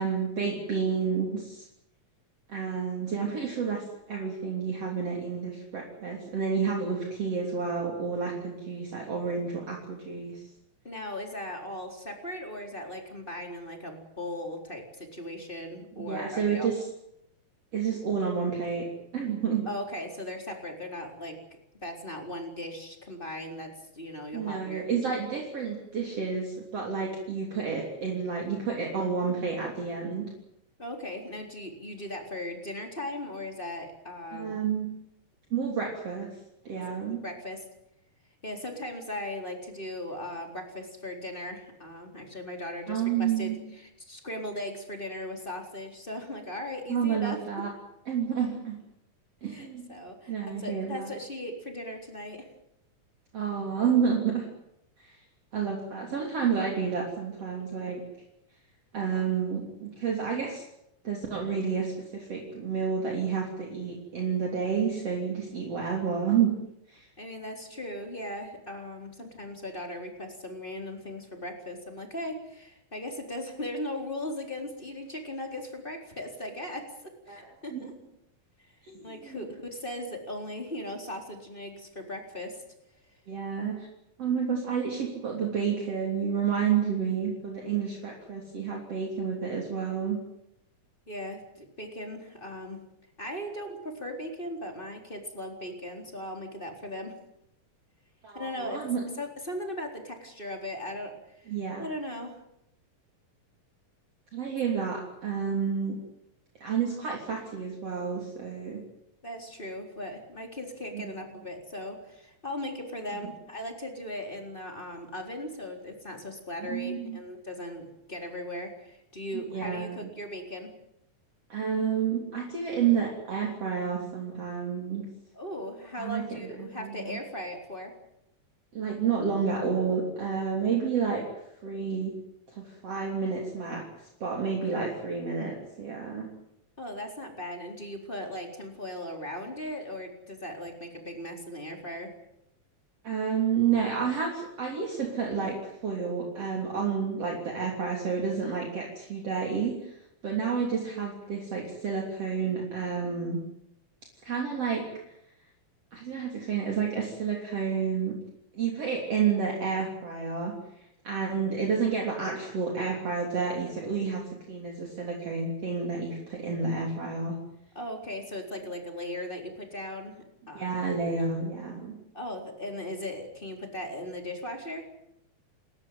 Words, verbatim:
um, baked beans, and yeah, I'm pretty sure that's everything you have in an English breakfast. And then you have it with tea as well, or like a juice, like orange or apple juice. Now, is that all separate or is that like combined in like a bowl type situation or Yeah, are so they it all just it's just all on one plate. oh, okay, so they're separate. They're not like that's not one dish combined. That's, you know, you'll have No, your it's like different dishes, but like you put it in like you put it on one plate at the end. okay. Now do you, you do that for dinner time or is that um Um, More breakfast, for yeah. breakfast? Yeah, sometimes I like to do uh, breakfast for dinner. Um, actually, my daughter just requested Um, scrambled eggs for dinner with sausage, so I'm like, all right, easy Mum, I enough. love that. So No, I that's what hear that's what that. she ate for dinner tonight. Oh, I love that. Sometimes I do that sometimes, like, um, because I guess there's not really a specific meal that you have to eat in the day, so you just eat whatever. I mean, that's true. Yeah. Um, sometimes my daughter requests some random things for breakfast. I'm like, hey, I guess it does. There's no rules against eating chicken nuggets for breakfast, I guess. Like, who who says only, you know, sausage and eggs for breakfast? Yeah. Oh my gosh, I literally forgot the bacon. You reminded me for the English breakfast, you have bacon with it as well. Yeah, bacon. Um, I don't prefer bacon, but my kids love bacon, so I'll make that for them. I don't know. It's Oh, so, something about the texture of it. I don't. I yeah. don't know. Can I hear that? Um, and it's quite fatty as well, so That's true, but my kids can't get enough of it, so I'll make it for them. I like to do it in the um, oven, so it's not so splattery um, and doesn't get everywhere. Do you? How do you yeah. cook your bacon? Um, I do it in the air fryer sometimes. Oh, how I long like do it you have to better. air fry it for? Like not long at all. Uh, maybe like three to five minutes max, but maybe like three minutes. Yeah. Oh, that's not bad. And do you put like tinfoil around it, or does that like make a big mess in the air fryer? Um, no, I have. I used to put like foil um on like the air fryer so it doesn't like get too dirty. But now I just have this like silicone. Um, it's kind of like I don't know how to explain it. It's like a silicone. You put it in the air fryer, and it doesn't get the actual air fryer dirty. So all you have to clean is the silicone thing that you've put in the air fryer. Oh, okay. So it's like like a layer that you put down. Um, Yeah, layer. Yeah. oh, and is it? Can you put that in the dishwasher?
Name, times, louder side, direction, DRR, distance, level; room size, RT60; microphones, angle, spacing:
voice 1, 0.0-1.7 2.5-10.4 16.0-16.9 17.7-18.9 19.1-19.7 24.3-30.3 34.3-34.9 35.5-36.3 36.7-37.2 42.9-43.6 46.9-47.7 48.1-48.8 49.4-49.9 50.3-51.1 53.3-54.5 55.0-55.2 55.5-58.0 58.9-60.6 61.0-66.5 66.9-67.1 77.3-77.9 78.9-79.5 83.3-83.9 84.2-90.2 98.2-99.0 101.5-101.9 104.3-106.0 106.6-108.8 110.9-111.1 116.7-117.2 119.3-120.1 121.5-125.0 126.0-127.2 128.7-132.1 132.5-133.8 134.2-136.3 143.0-153.4 154.2-154.9 155.9-158.2 158.5-160.5 161.0-167.4 170.5-172.0, right 6 dB, 45° right, 0 dB, 4.2 m, -30 dB
voice 2, 10.8-16.7 19.7-21.4 21.8-24.9 30.8-34.6 36.7-36.8 37.2-37.6 38.4-47.4 49.5-52.5 67.2-76.9 77.3-77.9 79.0-82.6 91.1-92.8 93.2-97.1 98.3-98.8 99.2-101.5 101.8-102.4 109.2-120.7 125.4-127.9 136.8-142.1 167.7-170.6 172.1-174.8, left 1 dB, 15° left, 2 dB, 4.0 m, -38 dB
30.0 x 14.0 x 9.4 m, 0.81 s
omnidirectional pair, 4.0 m